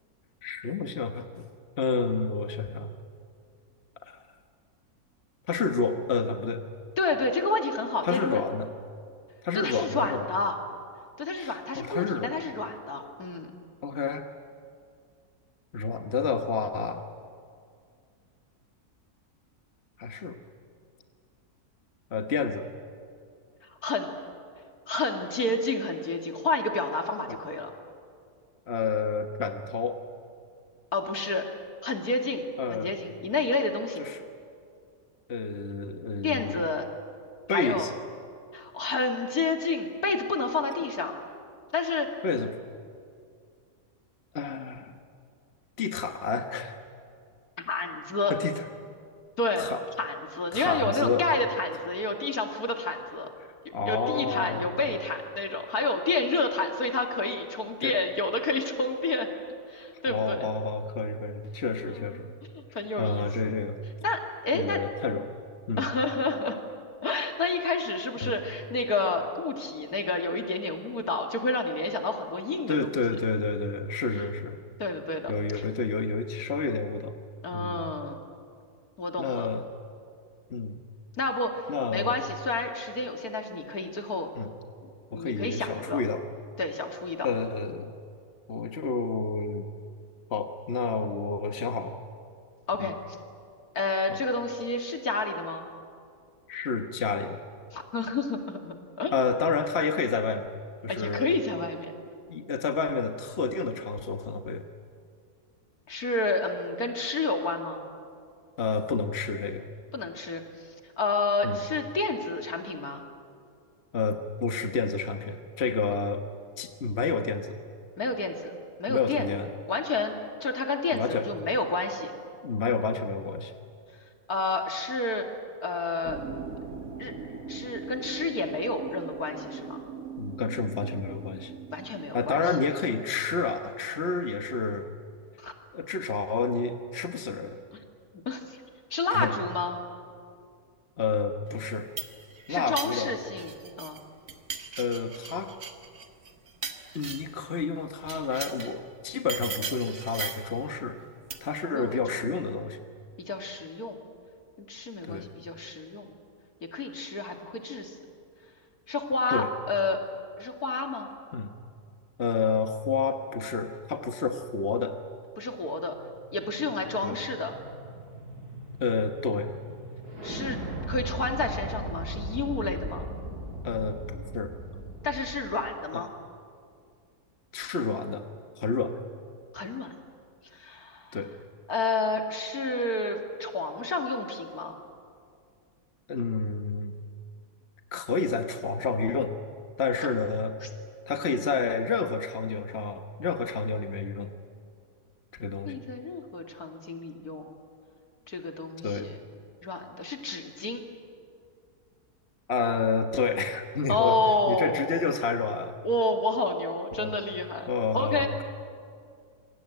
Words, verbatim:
实用性，嗯，我想想，它是软，呃，不对，对对，这个问题很好，它是这个问，软的，它对，它是是软的是软吧？的，对，它是软，它是哦，它是固体，但它是软的。软的。嗯，OK，软的的话还是呃垫子。很很接近，很接近，换一个表达方法就可以了。呃，枕头。呃，不是，很接近，很接近，以呃，那一类的东西，就是呃垫子，呃还有被子。很接近，被子不能放在地上，但是被子，呃，地毯。毯子，地毯，对，毯，毯子，你看有那种盖的毯子。毯子，也有地上铺的毯子，有有地毯，有被哦，毯那种，还有电热毯，所以它可以充电，对，有的可以充电，对不对？哦，可以可以，确实确实。很有意呃，这思。这个那，哎，那 这个太软。嗯，那一开始是不是那个固体那个有一点点误导，就会让你联想到很多硬的对东西？对对对对，是是是，对的，对的。有有对有有稍微有点误导。嗯，嗯，我懂了。那嗯那不没关系，虽那然时间有限，但是你可以最后，嗯，我可你可以以想一个，小出一道。对，小出一道。呃，我就好，那我想好了。OK，嗯，呃，这个东西是家里的吗？是家里的。呃，当然它也可以在外面，就呃也可以在外是面。一呃在外面的特定的场所可能会有。是，嗯，跟吃有关吗？呃，不能吃这个。不能吃。呃，是嗯，电子产品吗？呃，不是电子产品，这个既没有电子。没有电子，没有没有通电，电，完全就是它跟电完全子就没有关系。没有完全没有关系。呃，是呃日是跟吃也没有任何关系是吗？嗯，跟吃完全没有关系。完全没有啊、当然你关系。也可以吃啊，吃也是，呃至少你吃不死人。是蜡烛吗？呃，不是，是装蜡烛的，饰性，嗯，呃，它你可以用它来，我基本上不会用它来装饰，它不会是比较实用来装饰，用的东西。比较实用，跟吃没关对系，比较实用，也可以吃，还不会致死。是花，对。呃，是花吗？嗯，呃，花不是，它不是活的。不是活的，也不是用来装饰对，的，呃，对。是可以穿在身上的吗？是衣物类的吗？呃，不是。但是是软的吗？是软的，很软。很软。对。呃，是床上用品吗？嗯，可以在床上用，但是呢，它可以在任何场景上、任何场景里面用这个东西。可以在任何场景里用这个东西。对。软的，是纸巾。呃，对。你我你这直接就哦，猜出来了。我我好牛，真的厉害。OK，呃，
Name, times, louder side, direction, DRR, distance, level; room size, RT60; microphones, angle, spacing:
voice 1, 0.4-1.5 1.8-2.9 4.1-4.2 5.5-6.6 8.0-8.7 9.4-10.3 11.4-12.4 13.8-14.2 15.7-17.0 20.0-20.4 22.1-22.7 27.3-27.4 28.7-30.0 32.6-33.0 34.0-34.2 35.3-36.7 37.5-38.0 42.2-42.5 44.3-44.9 45.8-46.8 48.3-48.6 49.6-49.8 50.5-51.2 53.4-54.8 57.8-57.9 60.1-62.3 63.0-63.8 64.5-65.3 65.7-65.9 68.2-68.3 72.7-74.6 75.3-77.1 77.5-77.8 79.2-79.7 80.5-80.8 81.7-82.2 84.3-84.5 85.1-86.3 87.2-87.9 88.5-89.7 90.3-92.0 92.8-92.9 94.1-94.2 96.5-97.4 99.1-100.5 100.8-101.3 102.3-104.6 108.6-109.7 111.4-111.6 113.9-116.2 116.6-117.6 118.9-119.5 120.9-121.3 122.4-123.5 130.2-131.5 132.1-134.8 135.7-137.5 139.1-139.3 141.0-141.9 142.5-143.1 144.8-145.5 146.9-151.0 151.4-152.8 155.0-155.3 159.3-159.5 161.3-161.5 162.2-164.9 167.0-167.2 168.8-169.5 173.6-174.5 175.9-176.0 177.5-178.3 178.6-179.0 181.1-181.3 186.1-187.0 187.9-189.3 189.8-190.5 191.1-194.3 195.4-195.8 198.8-199.1 202.5-204.2 204.5-205.7 207.0-207.2 207.7-208.4, left 5 dB, 45° left, 7 dB, 1.4 m, -29 dB
voice 2, 7.0-8.4 9.5-10.5 11.2-13.5 23.8-24.1 24.9-27.7 30.9-31.4 31.8-34.0 36.2-36.9 37.5-37.9 38.5-41.1 41.7-42.1 47.7-48.3 49.4-49.7 50.0-53.3 53.9-59.3 59.7-60.5 61.8-63.5 64.0-64.8 65.8-66.6 67.0-72.8 74.8-75.6 77.4-78.2 79.0-79.5 81.2-84.3 84.8-86.0 86.6-87.3 92.7-93.0 93.7-95.7 97.7-99.1 100.9-101.9 105.9-107.8 109.9-110.4 111.0-113.0 118.0-118.5 118.8-119.4 119.7-122.1 124.3-125.2 125.6-126.2 127.0-127.1 127.5-129.8 131.7-132.4 135.4-135.5 138.3-138.4 138.9-139.8 142.5-143.5 143.8-144.0 151.7-152.0 153.3-154.0 154.6-156.1 156.7-158.0 158.9-160.0 160.4-161.1 165.4-165.9 166.3-167.5 170.2-170.6 170.9-173.1 175.0-176.1 179.5-179.9 180.5-181.2 181.7-184.8 190.0-190.1 195.7-197.5 198.3-199.2 199.6-200.8 203.9-204.8 205.8-207.7 207.9-208.3, left 3 dB, 75° left, 4 dB, 2.8 m, -29 dB
sound 1, 126.0-132.4, right 5 dB, 70° right, 2.2 m, -40 dB
sound 2, 141.6-144.0 144.3-147.4 148.0-148.8 149.3-150.5 151.3-151.6, right 5 dB, 50° right, 1.9 m, -38 dB
sound 3, 165.5-175.7, right 1 dB, 85° right, 6.1 m, -38 dB
27.5 x 23.5 x 9.3 m, 2.3 s
omnidirectional pair, 1.6 m